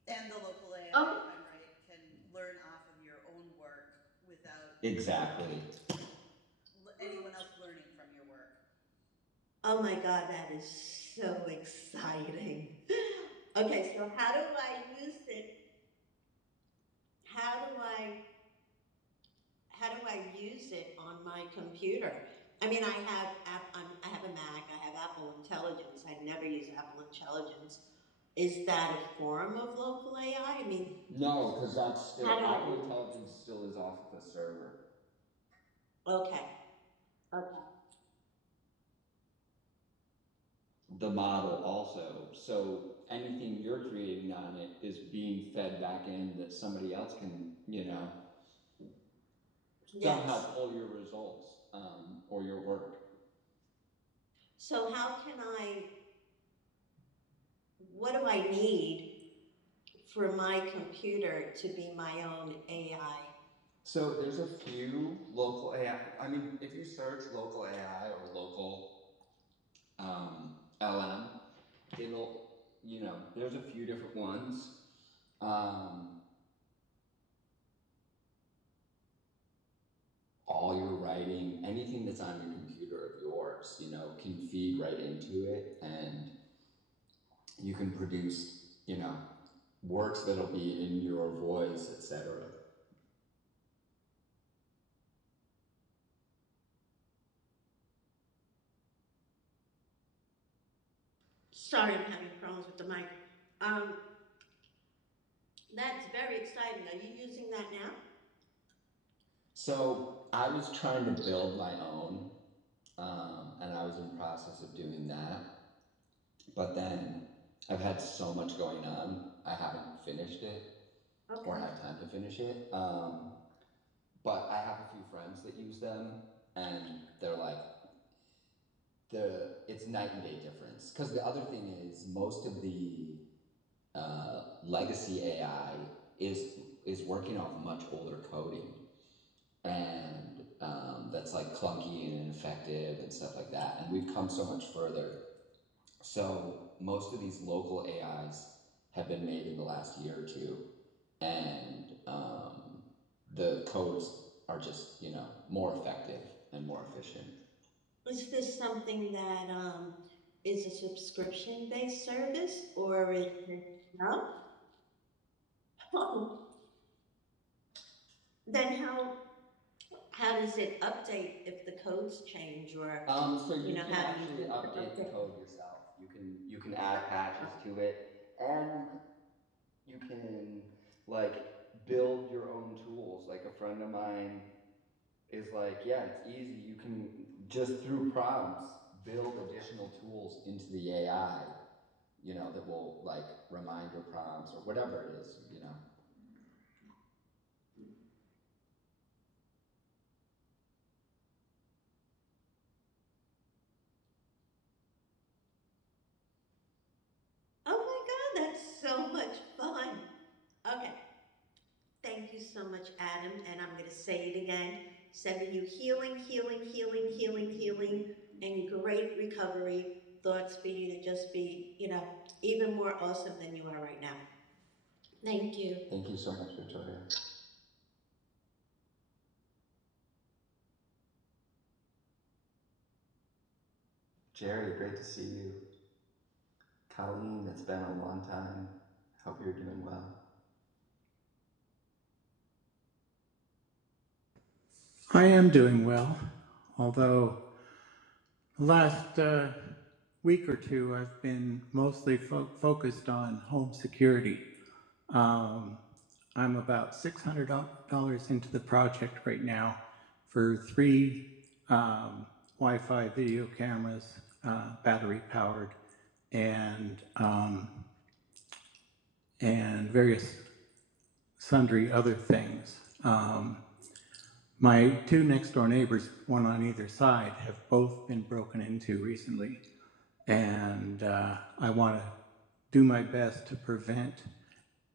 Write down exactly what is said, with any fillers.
And the local A I, oh. if I'm right, can learn off of your own work without exactly anyone else learning from your work. Oh my God, that is so exciting. Okay, so how do I use it? How do I, how do I use it on my computer? I mean, I have, I have a Mac, I have Apple Intelligence. I never use Apple Intelligence. Is that a form of local A I? I mean, no, because that's still, Apple Intelligence still is off of a server. Okay. Okay. The model also, so anything you're creating on it is being fed back in that somebody else can, you know, yes. somehow pull your results um, or your work. So how can I, what do I need for my computer to be my own A I? So there's a few local A I, I mean, if you search local A I or local um, L M, it'll, you know, there's a few different ones. Um, all your writing, anything that's on your computer of yours, you know, can feed right into it, and you can produce, you know, works that'll be in your voice, et cetera. Sorry, I'm having problems with the mic. Um, that's very exciting. Are you using that now? So I was trying to build my own, um, and I was in the process of doing that. But then I've had so much going on, I haven't finished it, okay. or had time to finish it. Um, but I have a few friends that use them, and they're like, The, it's night and day difference. Because the other thing is, most of the uh, legacy A I is is working off much older coding, and um, that's like clunky and ineffective and stuff like that. And we've come so much further. So most of these local A Is have been made in the last year or two, and um, the codes are just, you know, more effective and more efficient. Is this something that um, is a subscription-based service, or is it no? Oh. Then how how does it update if the codes change, or um, so you, you know, can how actually do you update the code yourself? You can you can add patches to it, and you can like build your own tools. Like a friend of mine is like, yeah, it's easy. You can just through prompts build additional tools into the A I, you know, that will like reminder prompts or whatever it is, you know. Oh my God, that's so much fun. Okay. Thank you so much, Adam, and I'm going to say it again. Sending you healing, healing, healing, healing, healing, and great recovery, thoughts for you to just be, you know, even more awesome than you are right now. Thank you. Thank you so much, Victoria. Jerry, great to see you. Colleen, it's been a long time. Hope you're doing well. I am doing well, although the last uh, week or two I've been mostly fo focused on home security. Um, I'm about six hundred dollars into the project right now for three um, Wi-Fi video cameras, uh, battery powered, and, um, and various sundry other things. Um, My two next door neighbors, one on either side, have both been broken into recently. And uh, I want to do my best to prevent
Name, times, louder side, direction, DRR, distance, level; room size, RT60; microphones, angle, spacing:
voice 1, 0.1-3.8 4.2-5.4 6.7-8.5, equal, 15° left, 0 dB, 2.1 m, -51 dB
voice 2, 4.8-5.6 31.1-34.7 40.9-48.1 50.0-52.8 63.8-68.8 70.0-70.5 70.8-71.3 71.9-72.4 72.8-74.7 75.0-76.1 80.5-86.3 87.6-88.4 88.9-89.2 89.8-92.5 109.6-110.0 110.3-112.3 113.0-115.4 116.6-117.2 117.7-119.2 119.4-120.6 121.4-123.2 124.2-126.1 126.6-127.6 129.1-133.1 133.9-135.9 136.2-138.7 139.0-139.1 139.6-140.3 140.6-145.1 146.0-148.4 148.9-150.6 151.2-152.8 153.3-154.1 154.5-156.2 156.5-157.3 173.1-177.9 178.4-179.0 179.9-180.6 181.1-181.3 181.9-184.4 185.3-188.8 189.0-191.5 192.2-193.2 193.5-195.8 225.9-227.0 234.3-235.5 236.9-238.7 239.2-240.1, right 2 dB, 35° right, 0 dB, 1.7 m, -39 dB
voice 3, 9.6-15.4 17.3-18.2 19.7-22.2 22.6-27.8 28.4-30.9 32.2-32.8 36.1-36.4 37.3-37.6 48.8-48.9 49.9-50.2 54.6-55.9 57.8-59.0 60.1-63.3 101.5-103.1 103.6-104.0 105.7-107.9 111.2-111.3 121.3-121.6 158.1-159.9 160.4-163.6 163.9-164.2 165.9-166.2 168.5-169.1 170.1-173.0 173.6-174.5 196.2-196.3 196.8-196.9 197.8-197.9 207.7-209.3 209.6-210.0 210.6-210.9 212.0-214.7 215.1-218.0 218.3-219.8 220.2-222.1 222.4-224.2 225.2-225.8 227.1-227.2, right 3 dB, 70° right, 4 dB, 2.0 m, -37 dB
voice 4, 245.0-246.3 246.7-247.3 247.6-247.8 248.6-249.7 250.2-254.4 254.7-254.8 255.1-255.8 256.4-259.8 260.3-261.2 261.7-262.2 262.6-265.7 266.3-267.7 269.4-270.4 271.4-273.6 274.6-279.6 280.3-282.1 282.7-284.1, right 4 dB, 50° right, 8 dB, 0.5 m, -29 dB
20.5 x 6.9 x 7.6 m, 1.1 s
head